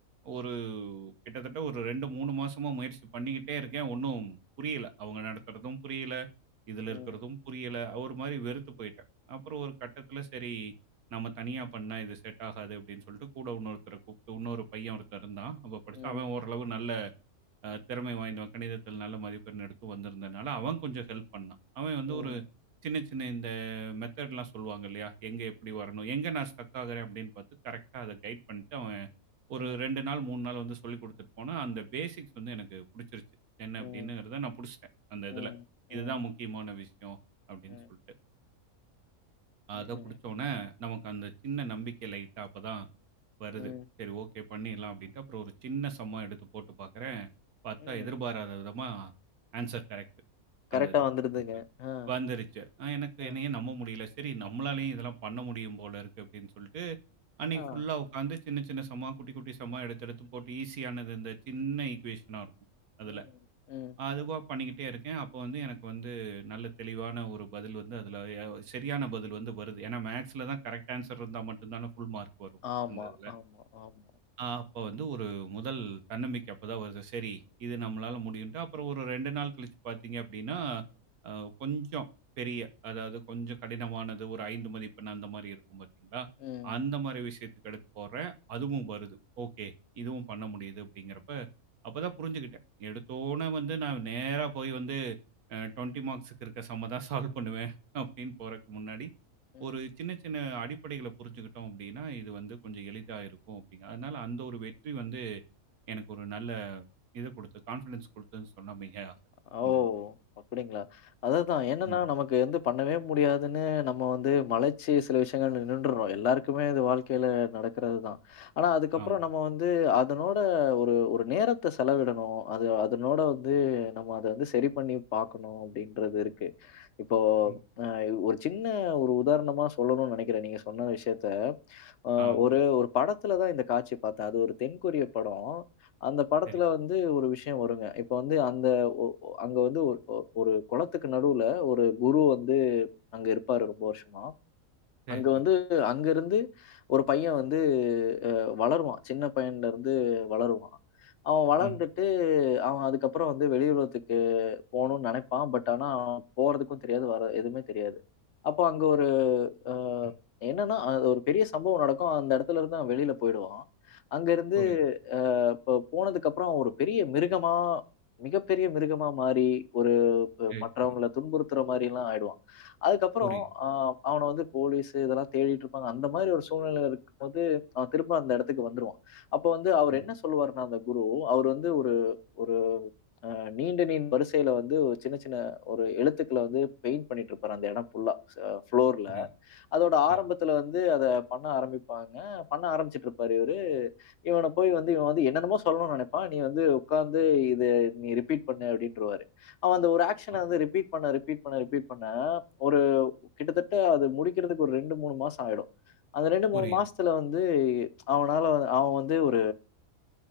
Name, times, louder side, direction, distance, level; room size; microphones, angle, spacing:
voice 1, 0.2-6.3 6.7-8.9 9.3-10.7 11.1-17.1 17.6-22.4 22.8-29.1 29.5-33.2 33.6-34.8 35.1-35.5 35.9-37.2 37.5-38.0 39.7-42.9 43.4-43.7 44.0-47.3 47.6-49.1 49.5-50.1 50.7-50.9 52.1-57.0 57.4-62.5 63.0-63.2 64.0-72.5 72.9-73.3 74.4-80.8 81.2-82.1 82.4-86.3 86.6-91.5 91.8-92.5 92.8-95.2 95.5-99.1 99.6-105.4 105.9-106.8 107.1-109.1 109.6-109.8 111.9-112.0 119.0-119.2 127.5-127.6 132.2-132.4 136.5-136.6 145.1-145.2 151.6-151.8 160.0-160.1 164.6-164.8 170.5-170.6 173.2-173.4 189.1-189.3 206.5-206.8, right 6 dB, 90° right, 1.5 m, -37 dB
voice 2, 50.7-52.1 53.2-53.3 57.6-57.8 63.7-64.0 72.6-73.4 73.7-73.9 86.4-86.7 99.5-99.6 109.5-110.1 110.5-110.9 111.2-135.6 136.0-144.3 145.1-150.7 151.2-158.0 158.4-160.1 160.4-163.6 163.9-167.8 168.2-182.9 183.2-193.9 194.2-203.1 203.4-205.6 206.1-209.5, left 9 dB, 60° left, 0.9 m, -28 dB
10.5 x 4.4 x 7.4 m
omnidirectional pair, 1.5 m